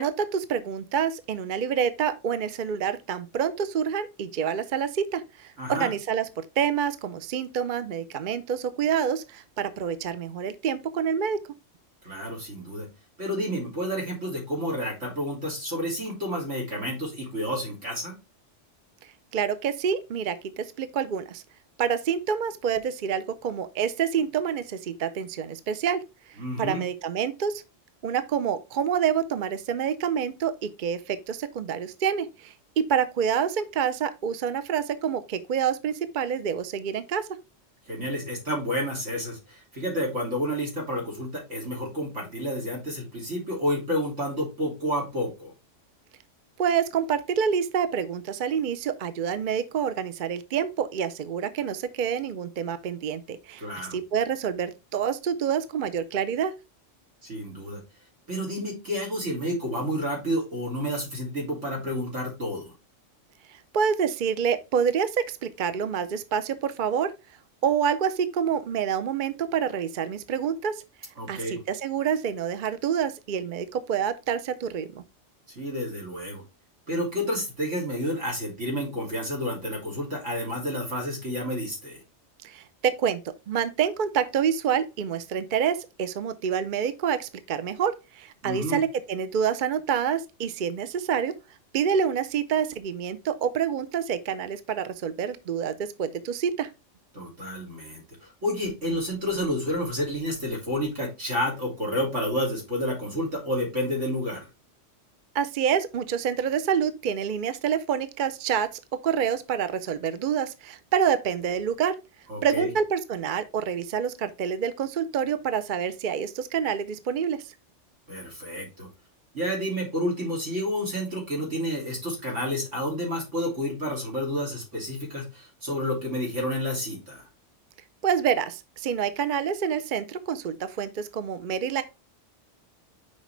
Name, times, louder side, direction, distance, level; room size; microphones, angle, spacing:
voice 1, 0.0-11.4 19.3-21.4 21.8-26.0 26.3-27.6 28.0-37.3 46.6-56.5 63.5-67.1 67.6-70.8 71.3-75.0 82.4-91.3 91.7-96.7 105.3-108.7 109.0-112.0 112.4-117.5 128.0-131.8, right 7 dB, 55° right, 0.6 m, -27 dB
voice 2, 5.6-5.9 12.0-12.9 13.2-18.2 26.4-26.8 37.9-45.5 53.6-54.0 57.2-57.8 58.3-62.7 71.2-71.6 75.6-76.4 76.9-82.0 88.4-88.8 97.1-104.5 112.3-112.7 118.1-118.9 119.3-127.2, equal, 85° right, 3.3 m, -30 dB
6.4 x 5.1 x 3.2 m
omnidirectional pair, 1.2 m